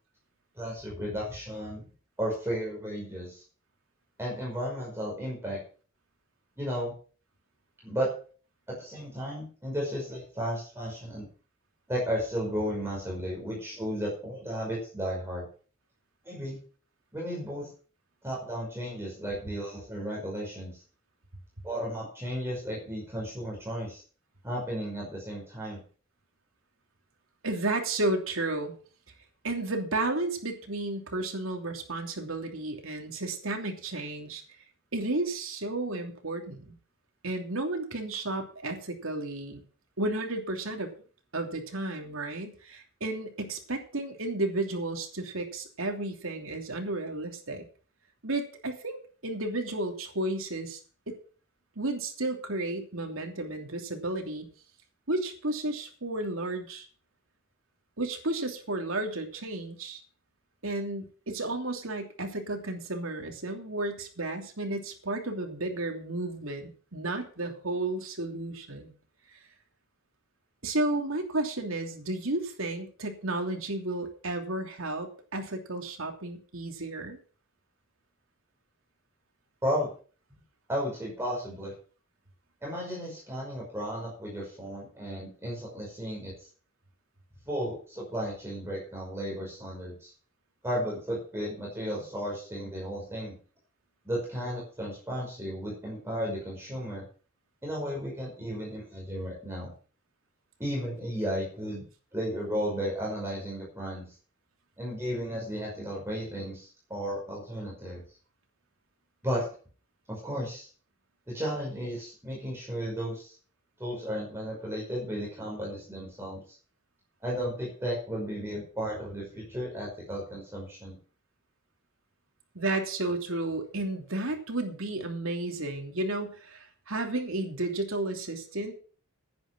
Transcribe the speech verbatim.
plastic reduction, or fair wages and environmental impact, you know, but at the same time, industries like fast fashion and tech are still growing massively, which shows that old habits die hard. Maybe we need both top-down changes like the laws and regulations, bottom-up changes like the consumer choice happening at the same time. That's so true. And the balance between personal responsibility and systemic change, it is so important. And no one can shop ethically one hundred percent of, of the time, right? And expecting individuals to fix everything is unrealistic. But I think individual choices, it would still create momentum and visibility, which pushes for large which pushes for larger change. And it's almost like ethical consumerism works best when it's part of a bigger movement, not the whole solution. So, my question is, do you think technology will ever help ethical shopping easier? Probably, I would say possibly. Imagine scanning a product with your phone and instantly seeing its full supply chain breakdown, labor standards, carbon footprint, material sourcing, the whole thing. That kind of transparency would empower the consumer in a way we can't even imagine right now. Even A I could play a role by analyzing the brands and giving us the ethical ratings or alternatives. But, of course, the challenge is making sure those tools aren't manipulated by the companies themselves. I don't think tech will be a part of the future ethical consumption. That's so true. And that would be amazing. You know, having a digital assistant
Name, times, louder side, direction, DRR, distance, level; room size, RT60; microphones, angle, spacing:
voice 1, 0.6-1.8 2.2-3.4 4.2-5.6 6.6-6.9 7.8-8.1 8.7-11.3 11.9-15.5 16.2-16.6 17.1-17.7 18.2-20.8 21.6-24.0 24.4-25.8 79.6-79.9 80.7-81.7 82.6-86.5 87.5-90.1 90.6-93.4 94.0-97.1 97.6-99.7 100.6-101.8 102.1-104.1 104.8-108.0 109.2-109.5 110.1-110.7 111.3-113.3 113.8-116.6 117.2-121.0, equal, 15° right, -4 dB, 5.7 m, -34 dB
voice 2, 27.4-28.8 29.4-34.4 34.9-36.7 37.2-39.6 40.0-40.9 41.3-47.6 48.2-50.8 51.1-51.2 51.8-54.5 55.1-56.9 58.0-60.0 60.6-68.9 69.3-69.4 70.6-77.2 122.5-128.7, right 2 dB, 80° right, 3 dB, 3.0 m, -32 dB
11.0 x 10.5 x 6.1 m, 0.40 s
head